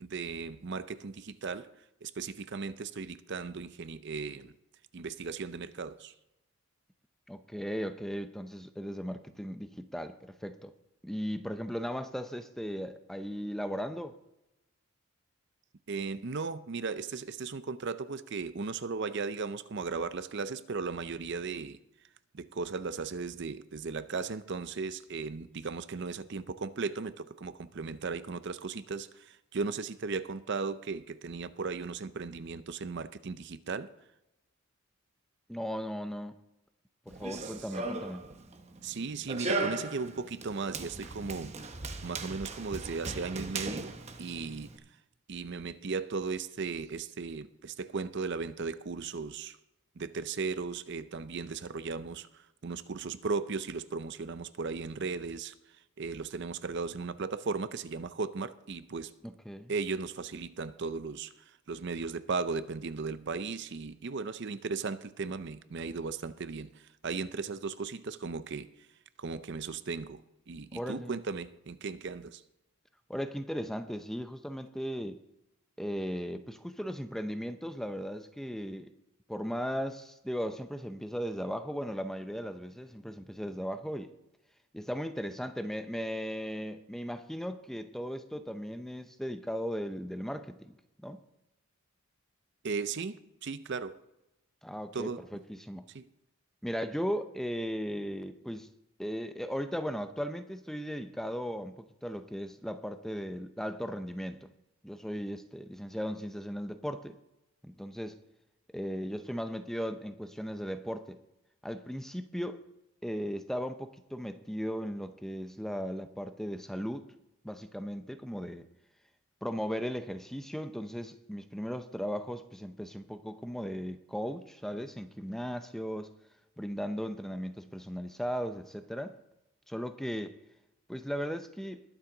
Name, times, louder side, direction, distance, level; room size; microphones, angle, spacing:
voice 1, 0.0-1.7 2.0-4.5 4.9-6.1 15.9-21.8 22.3-33.9 37.4-37.5 38.8-41.5 42.0-43.9 44.2-44.7 45.3-49.6 50.0-55.5 56.0-59.1 59.7-68.7 69.2-72.4 92.6-94.0 94.9-95.2 95.9-96.0, right 4 dB, 50° right, 0.5 m, -36 dB
voice 2, 7.3-10.7 11.0-14.1 35.5-36.3 37.1-38.2 59.2-59.7 70.7-71.1 73.1-75.2 75.8-78.9 79.3-84.1 84.7-90.7 91.0-91.2 94.6-95.1 95.5-95.8 96.6-98.7 99.0-104.5 104.8-107.2 107.6-108.2 108.7-111.2 111.6-112.6 113.0-117.1 117.4-118.7 119.4-126.1 126.6-129.1 129.7-130.4 130.9-131.8, equal, ahead, 0.5 m, -37 dB
Run, 37.1-44.8, right 2 dB, 30° right, 0.8 m, -38 dB
20.5 x 7.3 x 3.9 m
head